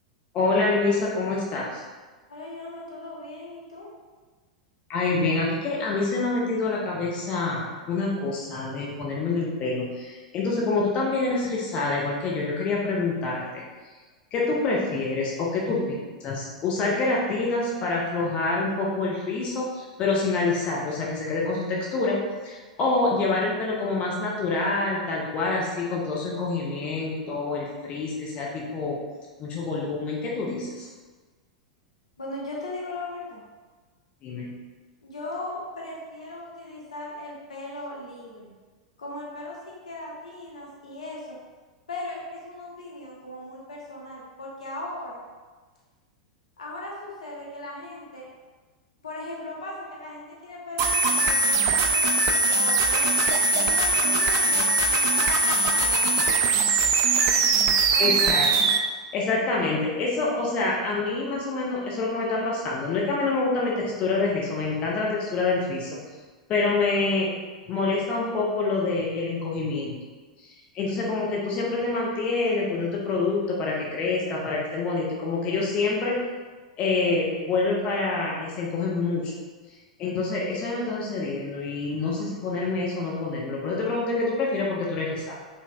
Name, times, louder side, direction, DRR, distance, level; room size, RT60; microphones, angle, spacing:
voice 1, 0.3-1.8 4.9-13.6 14.3-15.9 16.2-22.2 22.4-29.0 29.4-30.9 34.2-34.5 58.0-58.4 59.1-66.0 66.5-67.4 67.7-70.0 70.4-76.2 76.8-79.3 80.0-85.3, left 3 dB, 30° left, -3 dB, 0.6 m, -26 dB
voice 2, 2.3-3.9 32.2-33.4 35.0-38.5 39.0-41.4 41.9-45.2 46.6-48.3 49.0-52.0 52.4-53.1 53.5-56.1 57.9-58.7, left 1 dB, 70° left, -3 dB, 0.7 m, -38 dB
sound 1, 50.8-58.8, right 3 dB, 40° right, 0.4 m, -21 dB
4.4 x 3.5 x 2.3 m, 1.3 s
figure-of-eight pair, 95°, 4 cm